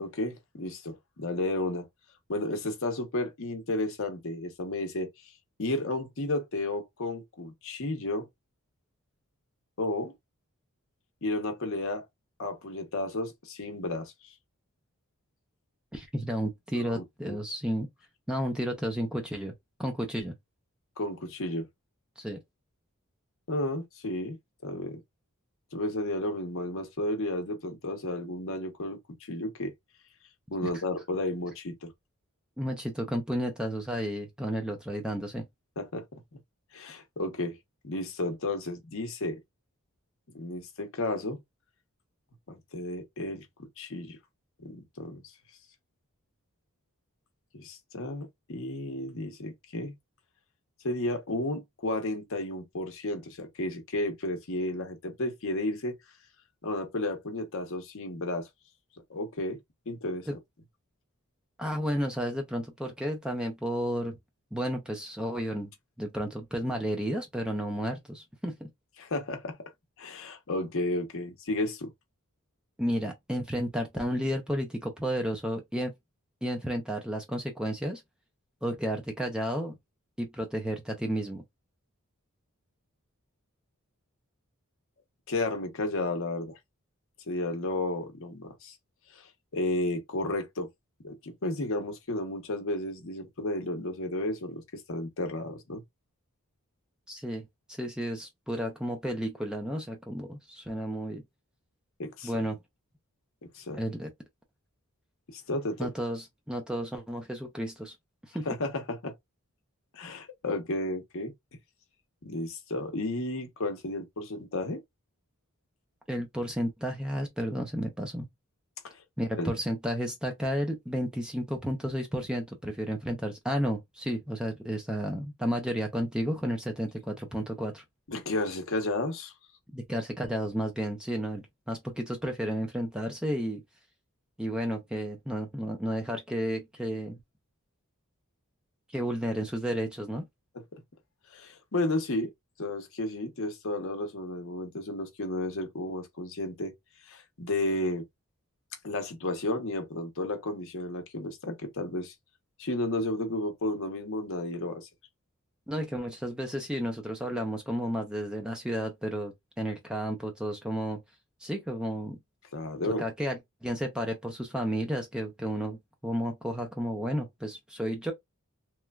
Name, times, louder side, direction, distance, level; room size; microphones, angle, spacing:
voice 1, 0.0-1.9 2.3-5.1 5.6-8.3 9.8-10.1 11.2-12.0 12.4-14.1 16.7-17.4 21.0-21.7 23.5-24.4 24.6-25.0 25.7-29.7 30.5-31.9 35.8-36.0 36.7-37.6 37.8-39.4 40.3-41.4 42.5-43.5 43.8-44.2 44.6-45.3 47.5-49.9 50.8-55.9 56.6-58.5 59.1-59.6 59.9-60.3 69.0-69.6 70.0-71.9 85.3-86.6 87.3-88.8 89.1-90.7 91.0-95.8 102.0-102.3 103.4-103.8 105.3-105.9 108.5-109.1 109.9-111.3 112.2-114.8 118.8-119.0 119.4-119.5 128.1-129.3 140.7-140.8 141.3-142.3 142.6-146.7 147.1-148.1 148.8-152.1 152.6-154.9 162.5-163.0, left 2 dB, 65° left, 0.8 m, -32 dB
voice 2, 15.9-17.9 18.3-19.5 19.8-20.3 22.2-22.4 30.7-30.9 32.6-35.4 60.3-60.4 61.6-64.2 64.5-65.7 66.0-68.7 72.8-75.9 76.4-78.0 78.6-79.8 80.2-81.4 97.1-101.2 102.2-102.6 103.7-104.1 105.8-107.9 108.3-108.5 116.1-118.2 119.2-127.8 129.7-133.6 134.4-137.2 138.9-140.2 155.7-161.0 161.4-162.2 162.8-165.8 166.0-168.1, equal, 5° right, 0.4 m, -32 dB
3.1 x 2.2 x 2.3 m
head